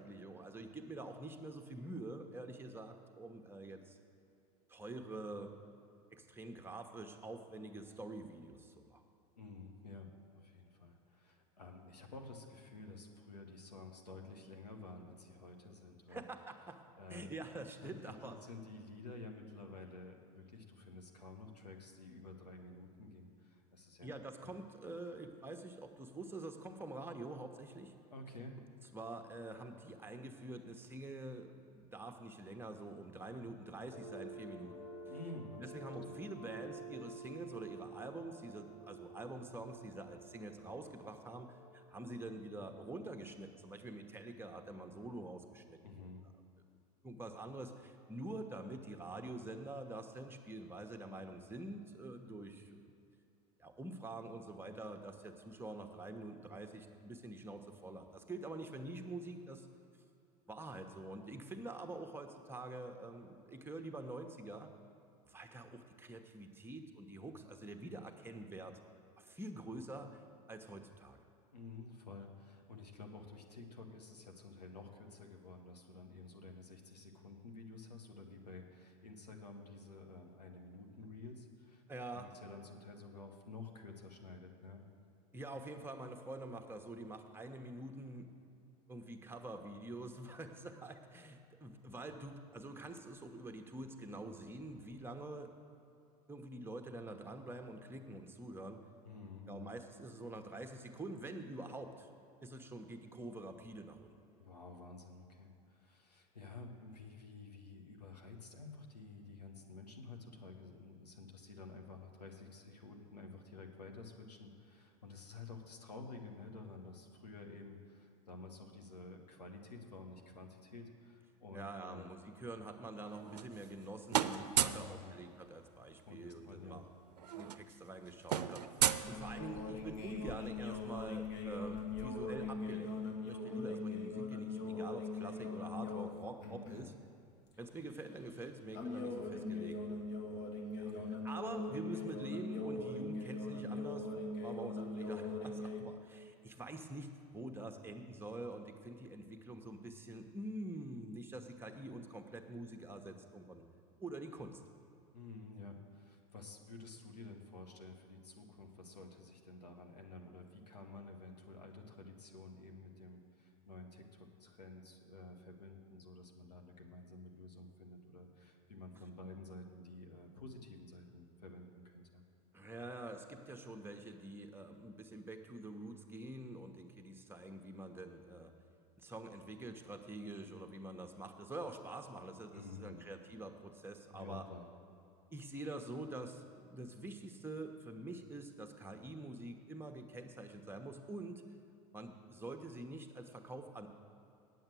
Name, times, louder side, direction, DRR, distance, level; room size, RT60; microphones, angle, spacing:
voice 1, 0.0-4.0 4.7-5.5 6.1-9.0 16.1-16.8 17.1-18.4 24.0-27.9 28.9-34.8 35.6-46.0 47.0-52.8 53.6-59.7 60.5-64.7 65.3-68.8 69.2-70.2 70.5-71.2 81.9-82.3 85.3-88.3 88.9-95.5 96.3-98.8 99.5-102.1 102.4-104.2 121.5-126.8 127.3-136.9 137.6-140.0 140.8-140.9 141.2-144.1 144.4-153.6 154.0-154.6 172.5-178.5 179.0-184.5 185.3-191.4 191.9-193.9, right 2 dB, 10° right, 4 dB, 1.1 m, -47 dB
voice 2, 9.4-16.2 17.0-17.3 17.8-24.1 24.4-24.5 28.1-28.6 35.1-35.8 36.0-36.2 45.8-46.2 71.5-81.8 82.1-84.8 99.0-99.6 104.4-122.1 124.5-125.1 126.1-126.8 136.4-136.9 140.8-141.1 155.1-172.2 182.5-183.0 184.1-184.7, left 3 dB, 90° left, 2 dB, 1.2 m, -51 dB
sound 1, 33.9-43.7, right 3 dB, 35° left, 2.0 m, -51 dB
sound 2, 123.1-123.8 124.1-124.9 126.3-126.4 126.6-126.8 127.1-129.8, right 10 dB, 80° right, 0.5 m, -35 dB
sound 3, 129.0-136.1 136.4-136.9 138.7-145.8, left 3 dB, 55° left, 1.7 m, -41 dB
9.3 x 7.8 x 7.6 m, 2.6 s
hypercardioid pair, 85°, 20 cm